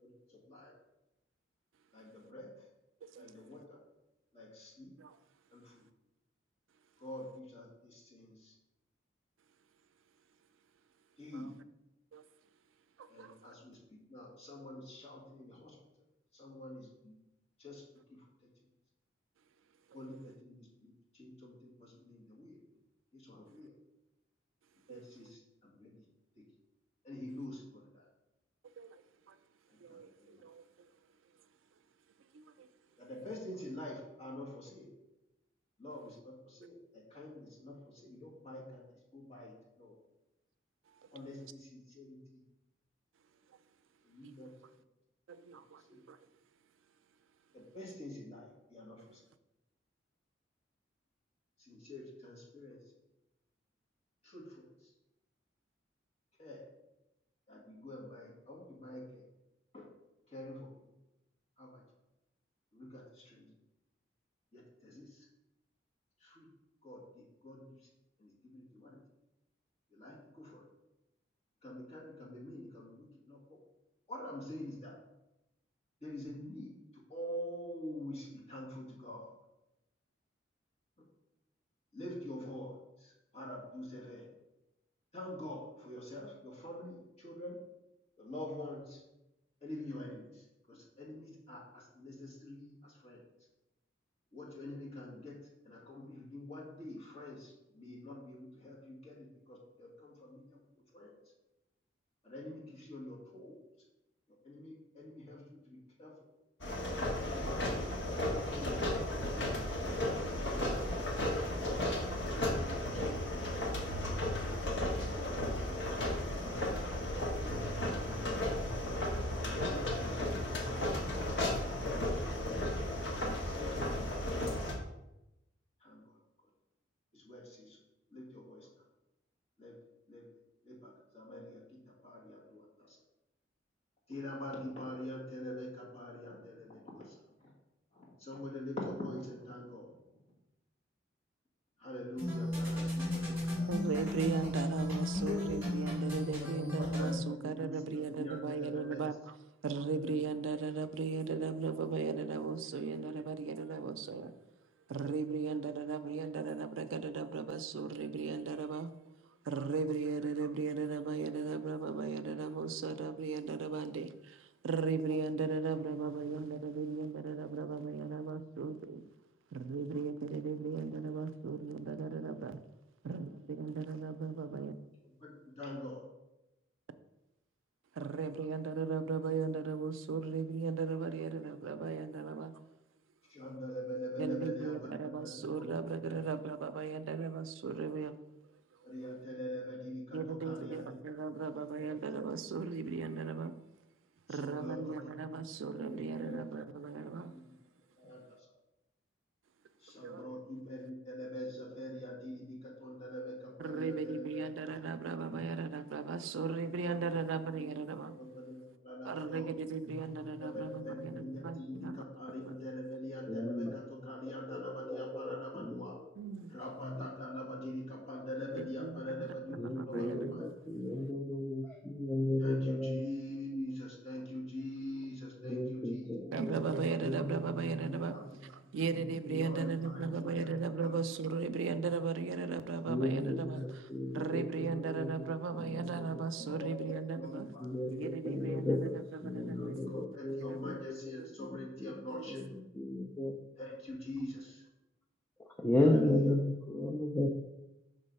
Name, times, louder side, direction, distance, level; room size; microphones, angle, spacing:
voice 1, 0.0-0.7 1.9-2.6 3.2-3.8 4.3-4.9 5.5-5.9 7.0-8.5 11.2-11.5 13.1-13.8 14.1-15.8 16.3-17.2 17.6-17.8 18.1-18.2 19.9-22.6 23.1-23.7 24.9-26.0 27.0-28.0 29.7-30.4 33.0-34.9 35.8-39.9 41.1-42.4 44.0-44.5 45.8-46.0 47.5-49.2 51.6-52.8 54.2-54.9 56.4-56.6 57.5-59.2 59.7-59.9 60.3-60.7 61.6-61.8 62.7-63.5 64.5-65.3 66.2-66.5 66.8-67.6 68.2-69.0 69.9-70.6 71.6-73.6 74.1-74.9 76.0-76.7 77.1-79.4 81.9-84.3 85.1-87.6 88.2-89.0 89.6-93.2 94.3-95.3 95.6-100.6 100.9-101.1 102.2-103.6 104.3-106.3 107.2-110.5 111.5-112.2 112.5-114.5 114.9-116.1 117.2-118.3 118.7-119.3 119.7-120.0 120.9-121.2 121.6-121.7 121.9-122.7 123.1-124.3 125.8-126.2 127.1-127.8 128.1-128.9 129.6-129.8 130.1-130.2 130.6-133.0 134.1-137.1 137.4-137.5 137.9-139.9 141.8-143.7 145.2-146.1 146.3-149.1 149.8-150.1 175.1-176.0 183.3-186.3 188.8-191.0 194.3-197.4 198.0-198.5 199.8-204.6 205.3-205.4 206.2-207.7 208.0-209.5 210.4-216.0 216.5-220.5 222.4-226.1 227.7-228.2 229.3-230.5 230.8-231.0 233.5-233.6 234.1-234.2 236.3-237.7 239.4-242.4 243.6-244.6 245.8-246.2, left 1 dB, 35° left, 1.8 m, -45 dB
voice 2, 13.0-13.3 24.9-25.0 28.8-29.0 29.3-29.4 29.8-30.6 32.3-32.7 44.2-44.3 45.3-45.8 46.1-46.2 143.7-149.2 149.6-154.3 154.9-158.9 159.5-169.0 169.5-172.6 173.0-174.7 178.0-182.5 184.2-188.1 190.1-193.5 194.3-197.3 200.0-200.3 203.6-208.2 209.0-212.0 212.5-212.6 216.2-216.5 218.6-219.0 219.6-220.4 226.3-233.6 234.1-237.5 237.9-240.1 240.5-240.6 241.2-241.3 242.1-242.2, right 5 dB, 90° right, 0.4 m, -37 dB
sound 1, 106.6-124.7, left 1 dB, 65° left, 1.2 m, -34 dB
sound 2, 142.2-147.2, left 1 dB, 10° right, 2.2 m, -35 dB
voice 3, 213.3-213.8 214.5-215.9 219.6-223.1 225.4-227.3 227.9-228.0 229.3-229.4 230.3-230.4 232.9-235.3 235.6-236.2 237.6-241.1 241.4-241.5 241.8-241.9 242.3-242.4 242.7-243.4 245.6-247.3, left 1 dB, 10° left, 0.4 m, -34 dB
5.4 x 3.8 x 5.3 m
head